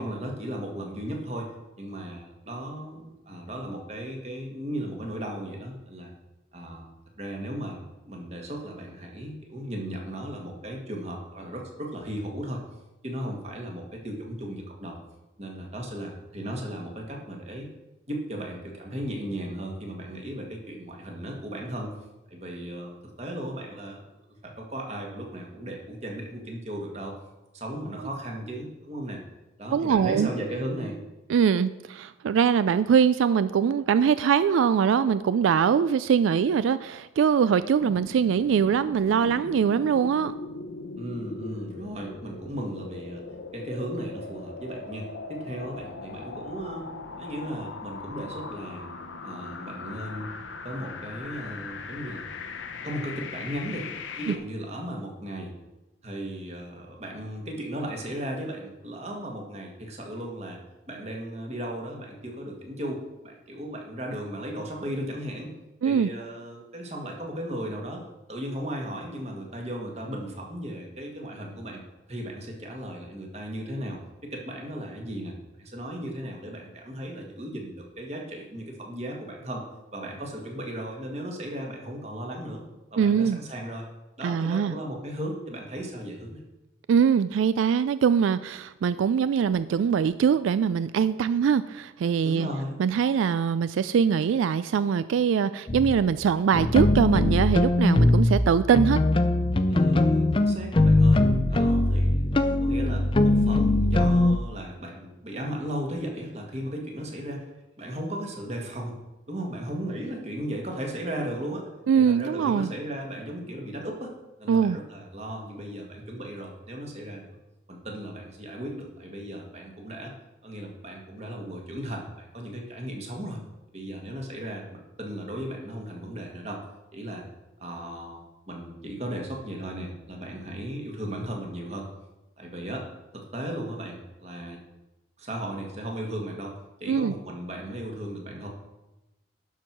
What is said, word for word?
là nó chỉ là một lần duy nhất thôi, nhưng mà đó, à, đó là một cái cái giống như là một cái nỗi đau vậy đó, nên là, à, thật ra nếu mà mình đề xuất là bạn hãy, kiểu, nhìn nhận nó là một cái trường hợp, ờ, rất rất là hy hữu thôi, chứ nó hông phải là một cái tiêu chuẩn chung cho cộng đồng. Nên là đó sẽ là thì nó sẽ là một cái cách mà để giúp cho bạn, kiểu, cảm thấy nhẹ nhàng hơn khi mà bạn nghĩ về cái chuyện ngoại hình á của bản thân. Tại vì, ờ, thực tế luôn á bạn là là đâu có ai mà lúc nào cũng đẹp, cũng trang điểm, cũng chỉn chu được đâu, sống mà nó khó khăn chứ, đúng hông nè? Đó, Đúng thì bạn thấy rồi. sao về cái hướng này? Ừm, thật ra là bạn khuyên xong mình cũng cảm thấy thoáng hơn rồi đó, mình cũng đỡ phải suy nghĩ rồi đó, chứ hồi trước là mình suy nghĩ nhiều lắm, mình lo lắng nhiều lắm luôn á. Ừm, ừm, rồi, mình cũng mừng là vì, ờ, cái cái hướng này nó phù hợp với bạn nha. Tiếp theo á bạn, thì bạn cũng, ơ, có nghĩa là mình cũng đề xuất là, ờ, bạn nên có một cái, ơ, giống như là, có một cái kịch bản ngắn đi, ví dụ như lỡ mà một ngày thì, ờ, bạn cái chuyện đó lại xảy ra với bạn, lỡ mà một ngày thiệt sự luôn là bạn đang, ơ, đi đâu đó, bạn chưa có được chỉn chu, bạn, kiểu, bạn ra đường bạn lấy đồ Shopee đi chẳng hạn, thì, Ừm. ờ, cái xong lại có một cái người nào đó tự dưng hổng ai hỏi nhưng mà người ta vô người ta bình phẩm về cái cái ngoại hình của bạn, thì bạn sẽ trả lời lại người ta như thế nào? Cái kịch bản đó là cái gì nè? Bạn sẽ nói như thế nào để bạn cảm thấy là giữ gìn được cái giá trị cũng như cái phẩm giá của bản thân và bạn có sự chuẩn bị rồi, nên nếu nó xảy ra bạn hổng còn lo lắng nữa, và bạn đã Ừm. sẵn sàng rồi. Đó, thì đó cũng À. là một cái hướng, thì bạn thấy sao về hướng này? Ừm, hay ta, nói chung là mình cũng giống như là mình chuẩn bị trước để mà mình an tâm ha. Đúng Thì rồi. mình thấy là mình sẽ suy nghĩ lại xong rồi cái, ơ, giống như là mình soạn bài trước cho mình vậy á, thì lúc nào mình cũng sẽ tự tin hết. Ừm, chính xác đó bạn ơi. Đó, thì có nghĩa là một phần do là bạn bị ám ảnh lâu tới vậy á, là khi mà cái chuyện đó xảy ra, bạn hông có cái sự đề phòng, đúng hông? Bạn hông có nghĩ là chuyện như vậy có thể xảy ra được luôn á, thì thành Ừm, ra đúng từ khi nó rồi. xảy ra bạn giống như, kiểu là, bị đánh úp á, nên là bạn Ồ. rất là lo. Nhưng bây giờ bạn chuẩn bị rồi, nếu nó xảy ra rồi, mình tin là bạn sẽ giải quyết được, tại bây giờ bạn cũng đã có nghĩa là bạn cũng đã là một người trưởng thành, bạn có những cái trải nghiệm sống rồi, thì bây giờ nếu nó xảy ra mình tin là đối với bạn nó hông thành vấn đề nữa đâu. Chỉ là, ờ, mình chỉ có đề xuất vầy thôi nè, là bạn hãy yêu thương bản thân mình nhiều hơn. Tại vì á, thực tế luôn á bạn, là xã hội này sẽ hông yêu thương bạn đâu, chỉ có Ừm. một mình bạn mới yêu thương được bạn thôi.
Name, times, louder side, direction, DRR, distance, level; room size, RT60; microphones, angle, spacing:
voice 1, 0.0-6.1 6.5-7.8 8.0-12.6 13.0-15.0 15.4-17.7 18.1-22.0 22.3-24.0 24.4-27.2 27.5-29.2 29.6-31.0 40.9-43.3 43.5-46.9 47.2-48.9 49.2-50.3 50.6-52.3 52.8-53.9 54.2-55.5 56.0-60.6 60.9-65.5 65.8-68.0 68.3-71.8 72.1-75.3 75.6-79.6 79.9-82.6 82.9-83.8 84.2-86.4 92.2-92.8 99.7-107.4 107.8-109.0 109.3-111.7 111.9-114.1 114.4-117.3 117.7-120.1 120.4-123.4 123.7-126.6 126.9-127.2 127.6-128.2 128.5-131.9 132.4-132.8 133.1-134.6 135.2-138.5, equal, 35° right, 0 dB, 1.7 m, -36 dB
voice 2, 29.7-30.3 31.3-40.3 54.3-54.4 65.8-66.1 83.0-83.4 84.2-84.7 86.9-92.5 92.8-99.0 111.9-112.7 114.5-114.8 136.9-137.1, right 7 dB, 85° right, 14 dB, 0.3 m, -22 dB
sound 1, 37.8-54.4, left 3 dB, 80° left, 0.8 m, -39 dB
sound 2, 95.7-96.0 96.5-98.4 98.7-104.4, left 2 dB, 25° left, 0.5 m, -21 dB
11.5 x 4.6 x 5.9 m, 1.0 s
head